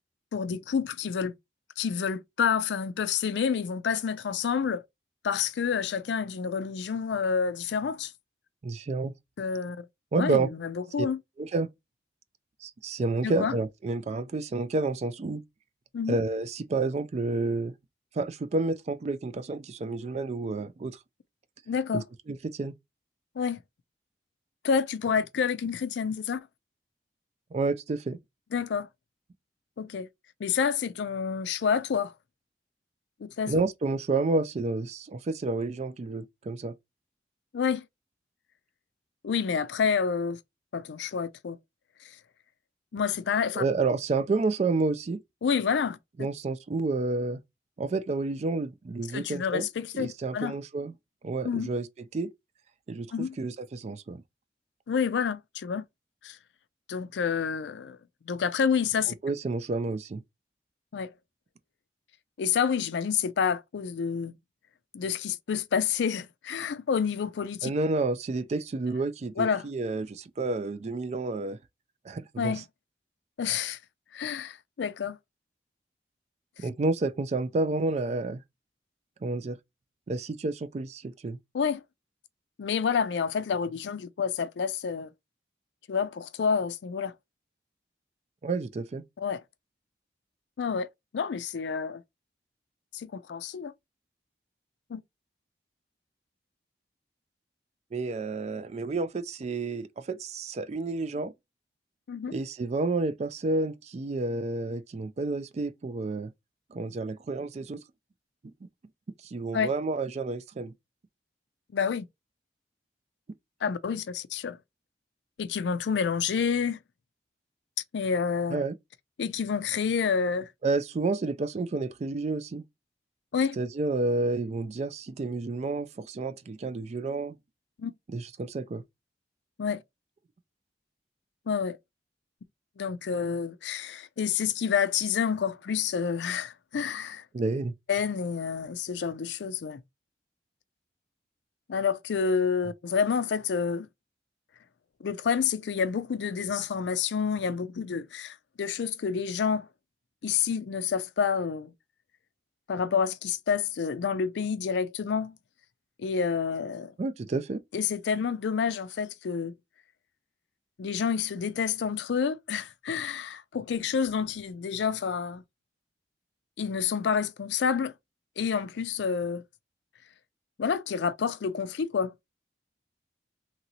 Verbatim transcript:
pour des couples qui veulent qui veulent pas enfin, ils peuvent s'aimer, mais ils vont pas se mettre ensemble parce que, heu, chacun est d'une religion, heu, différente. Différente. Heu, Ouais, ouais, il bah, y en a beaucoup, c'est hein. mon cas. C c'est mon De cas, quoi? alors même pas un peu, c'est mon cas dans le sens où, Mmh mh. heu, si par exemple, heu enfin, je peux pas me mettre en couple avec une personne qui soit musulmane ou, heu, autre. Faut que D'accord. ce soit une chrétienne. Ouais. Toi, tu pourrais être qu'avec une chrétienne, c'est ça? Ouais, tout à fait. D'accord, OK. Mais ça, c'est ton choix à toi, de toute Non, façon? c'est pas mon choix à moi, c'est le c en fait, c'est la religion qui le veut comme ça. Oui. Oui, mais après, heu, pas ton choix à toi. Moi, c'est pareil, enfin Heu, alors c'est un peu mon choix à moi aussi, oui, voilà, dans le sens où, heu, en fait, la religion le le ce que veut tu comme veux ça et respecter, c'est un peu voilà. mon choix. Ouais, Mmh mh. je dois respecter et je Mmh trouve mh. que ça fait sens, quoi. Oui, voilà, tu vois? Donc heu, donc après, oui, ça, c'est Donc ouais, c'est mon choix à moi aussi. ouais et ça, oui, j'imagine, c'est pas à cause de de ce qui se peut se passer au niveau Ah politique. non, non, c'est des textes de loi qui étaient Voilà, écrits, heu, je sais pas, heu, deux mille ans, heu, à ouais. l'avance. D'accord. Donc non, ça concerne pas vraiment la comment dire? La situation politique actuelle. Oui, mais voilà, mais en fait, la religion, du coup, a sa place, heu, tu vois, pour toi, à ce niveau-là. Ouais, tout à fait. Ouais. Ouais, ouais. Non, mais c'est, heu, c'est compréhensible, hein. Mmh. Mais heu, mais oui, en fait, c'est en fait, ça unit les gens Mmh mh. et c'est vraiment les personnes qui, heu, qui n'ont pas de respect pour, heu, comment dire? La croyance des autres, qui vont Ouais. vraiment agir dans l'extrême. Bah, oui. Ah bah, oui, ça, c'est sûr et qui vont tout mélanger et Ouais, heu ouais. et qui vont créer, heu Bah, souvent, c'est les personnes qui ont des préjugés aussi. ouais. C'est-à-dire, heu, ils vont dire: «Si tu es musulman, forcément, tu es quelqu'un de violent», Mmh. des choses comme ça, quoi. Ouais. Ouais, ouais. Donc heu et c'est ce qui va attiser encore plus, heu, La haine. haine et heu et ce genre de choses, ouais. Alors que vraiment, en fait, heu, le problème, c'est qu'il y a beaucoup de désinformation, il y a beaucoup de de choses que les gens ici ne savent pas, heu, par rapport à ce qui se passe, heu, dans le pays directement et heu Ouais, tout à fait. et c'est tellement dommage, en fait, que les gens, ils se détestent entre eux pour quelque chose dont ils déjà, enfin, ils ne sont pas responsables et en plus, heu, voilà, qui rapporte le conflit, quoi.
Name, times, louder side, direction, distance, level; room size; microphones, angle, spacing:
voice 1, 0.3-1.3 1.8-4.8 5.2-8.1 9.4-9.9 10.2-11.2 13.2-13.5 15.9-16.2 21.7-22.0 23.4-23.6 24.6-26.5 28.5-28.9 29.8-30.1 30.4-32.1 33.2-33.6 37.5-37.9 39.2-40.4 40.7-41.6 42.9-43.6 45.4-46.0 49.1-50.6 51.4-51.7 53.1-53.4 54.9-55.9 56.2-56.4 56.9-58.0 58.3-59.1 60.9-61.1 62.4-64.3 64.9-67.7 69.4-69.6 72.4-72.6 73.4-73.8 74.1-75.2 81.5-81.8 82.6-85.1 85.9-87.1 89.2-89.4 90.6-90.9 91.1-92.0 92.9-93.7 94.9-95.0 102.1-102.3 109.5-109.7 111.7-112.0 113.6-114.6 115.4-116.8 117.9-118.6 119.2-120.5 123.3-123.6 127.8-127.9 129.6-129.8 131.5-131.8 132.8-137.2 137.9-139.8 141.7-143.9 145.0-149.7 150.2-151.7 152.7-155.4 156.0-156.9 157.7-159.5 160.8-165.4 166.6-167.9 168.4-169.4 170.6-172.1, left 6 dB, 85° left, 0.4 m, -28 dB
voice 2, 8.6-9.1 10.1-10.5 11.0-11.1 11.4-11.7 12.6-15.4 16.1-17.7 18.1-21.0 21.9-22.7 27.5-28.2 33.5-36.7 43.6-45.2 46.2-47.4 47.8-49.7 49.9-50.9 51.2-51.9 52.1-52.3 52.9-54.2 59.2-60.2 67.6-71.6 72.1-72.5 76.6-78.4 79.2-79.6 80.1-81.4 88.4-89.0 97.9-101.3 102.3-106.3 106.7-107.8 109.2-110.7 118.5-118.7 120.6-122.6 123.6-127.4 128.1-128.8 137.3-137.7 157.0-157.6, right 3 dB, 40° right, 0.3 m, -30 dB
2.9 x 2.8 x 2.7 m
head